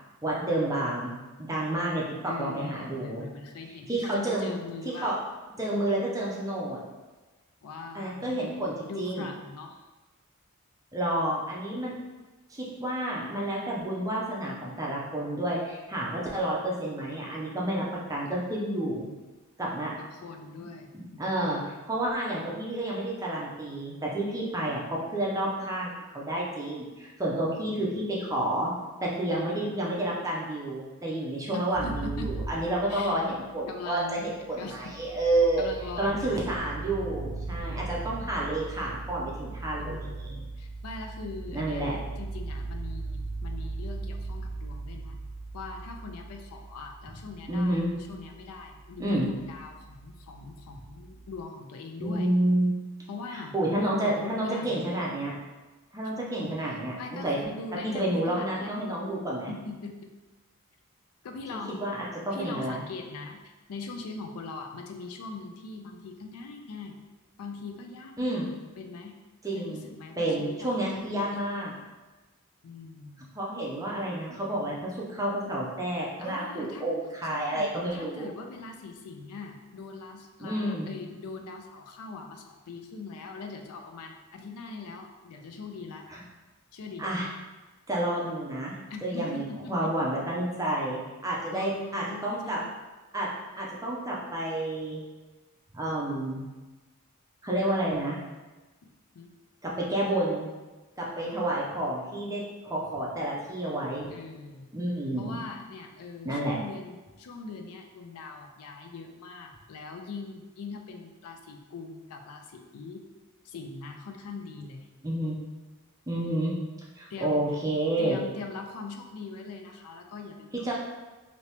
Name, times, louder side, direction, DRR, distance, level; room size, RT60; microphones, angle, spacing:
voice 1, 0.2-3.3 3.9-4.5 4.8-5.1 5.6-6.8 7.9-9.3 10.9-11.9 12.5-17.8 18.1-19.1 19.6-19.9 20.9-28.7 29.0-35.7 36.0-40.4 41.5-42.0 47.5-47.9 49.0-49.3 52.0-52.7 53.3-55.4 55.9-57.4 57.8-59.5 61.5-62.8 68.2-68.5 69.4-69.9 70.2-71.7 73.3-78.3 80.4-80.9 86.1-86.2 87.0-87.3 87.9-88.8 89.0-92.6 93.1-93.3 93.6-95.0 95.7-96.4 97.4-98.2 99.6-100.5 101.0-104.1 104.7-105.4 106.2-106.6 115.0-115.4 116.1-116.5 117.0-118.2 120.5-120.7, right 1 dB, 15° right, -4 dB, 0.5 m, -30 dB
voice 2, 2.3-5.1 7.6-8.4 8.8-9.8 20.0-21.5 27.5-27.8 31.5-32.4 32.9-33.2 33.7-34.3 34.6-35.0 35.6-36.4 37.6-38.3 39.8-45.2 45.5-52.3 53.1-54.9 56.4-58.8 59.5-60.1 61.2-61.9 62.3-67.0 67.4-68.5 68.8-69.2 69.5-71.3 72.6-73.3 76.2-76.9 77.3-86.1 86.7-87.1 88.9-90.0 91.5-92.7 99.1-99.3 101.2-101.7 104.1-104.7 105.2-113.0 113.4-114.9 116.2-116.7 117.1-117.4 118.0-120.7, left 4 dB, 85° left, 4 dB, 0.4 m, -41 dB
sound 1, 31.7-33.5 34.5-51.4, right 3 dB, 85° right, 0.5 m, -39 dB
2.8 x 2.7 x 3.3 m, 1.2 s
head